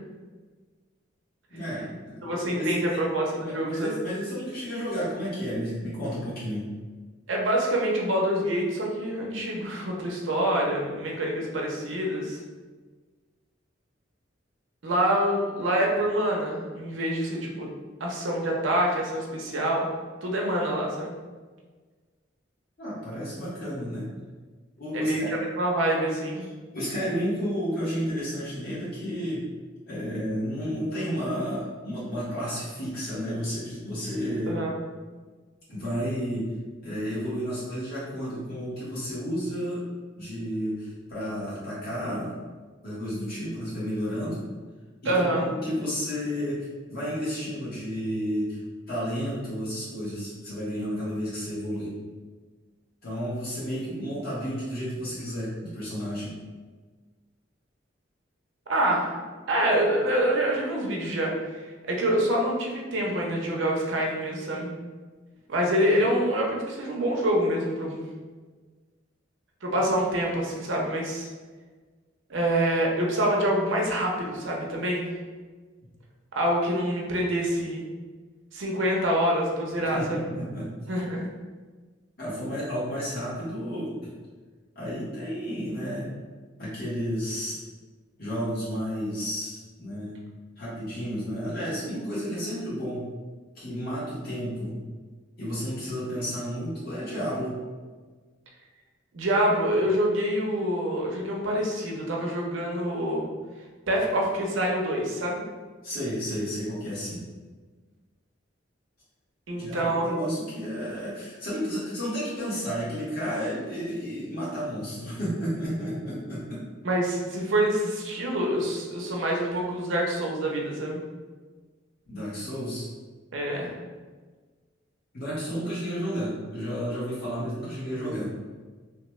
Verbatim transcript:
Se você entende a proposta do jogo, Mas esse, você... mas esse eu nunca cheguei a jogar. Como é que é? Me, me conta um pouquinho. É basicamente o Baldur's Gate, só que antigo. Outra história, mecânicas parecidas. Lá, o- lá é por mana. Em vez de ser, tipo, ação de ataque, ação especial. Tudo é mana lá, sabe? Ah, parece bacana, né? O, É o, meio que a Sky- mesma vibe, assim. o Skyrim, que eu, que eu achei interessante nele é que é, não, não tem uma, uma, uma classe fixa, né? Você, você Aham. vai é, evoluindo as coisas de acordo com o que você usa de para atacar, qualquer coisa do tipo, né? Você vai melhorando. E também Aham. o que você vai investindo de talento, essas coisas que você vai ganhando cada vez que você evolui. Então você meio que monta a build do jeito que você quiser do personagem. Ah, é, eu, eu- eu já eu já vi uns vídeos já. É que eu só não tive tempo ainda de jogar o Skyrim mesmo, sabe? Mas ele, ele é um, eu acredito que seja um bom jogo mesmo pro, pro passar um tempo, assim, sabe? Mas é, eu precisava de algo mais rápido, sabe? Também. Algo que não me prendesse cinquenta horas pra eu zerar, sabe? Ah, for mais- algo mais rápido, aí tem, né, aqueles jogos mais, né, rapidinhos, né? Aliás, uma coisa que é sempre bom, que mata o tempo e você não precisa pensar muito, é Diablo. Diablo, eu joguei o. Eu joguei um parecido, eu tava jogando o Path of Exile dois, sabe? Sei, sei, sei qual que é assim. Diablo é um Então, negócio que é. Você não, você não tem que pensar, é clicar e, e matar monstro. mas se for nesse estilo, eu, s- eu sou mais um pouco dos Dark Souls da vida, sabe? Dark Souls. É. Dark Souls nunca cheguei a jogar. Eu já, já ouvi falar, mas nunca cheguei a jogar.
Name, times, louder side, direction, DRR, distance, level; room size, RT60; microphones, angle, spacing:
voice 1, 1.5-3.0 3.4-6.7 22.8-24.1 24.8-25.3 26.4-29.4 29.9-34.6 35.7-36.5 36.8-39.8 40.2-42.4 42.8-44.4 45.0-46.6 46.9-48.6 48.9-51.9 53.0-56.3 79.9-80.6 82.2-83.9 84.7-86.1 86.6-87.6 88.2-90.2 90.6-93.0 93.5-94.7 95.4-97.6 105.8-107.2 109.5-116.6 122.1-122.9 125.1-128.3, equal, 55° left, -9 dB, 1.3 m, -32 dB
voice 2, 2.2-3.9 7.3-12.4 14.8-17.7 18.0-19.9 20.2-21.1 24.9-26.5 34.5-34.8 45.0-45.5 58.7-59.1 59.5-61.3 61.6-64.7 65.5-68.0 69.6-71.3 72.3-75.1 76.3-77.9 78.5-80.3 80.9-81.3 99.1-103.3 103.9-105.4 109.5-110.1 116.8-121.0 123.3-123.7, right 1 dB, 80° right, -1 dB, 0.6 m, -26 dB
3.1 x 2.2 x 3.0 m, 1.4 s
head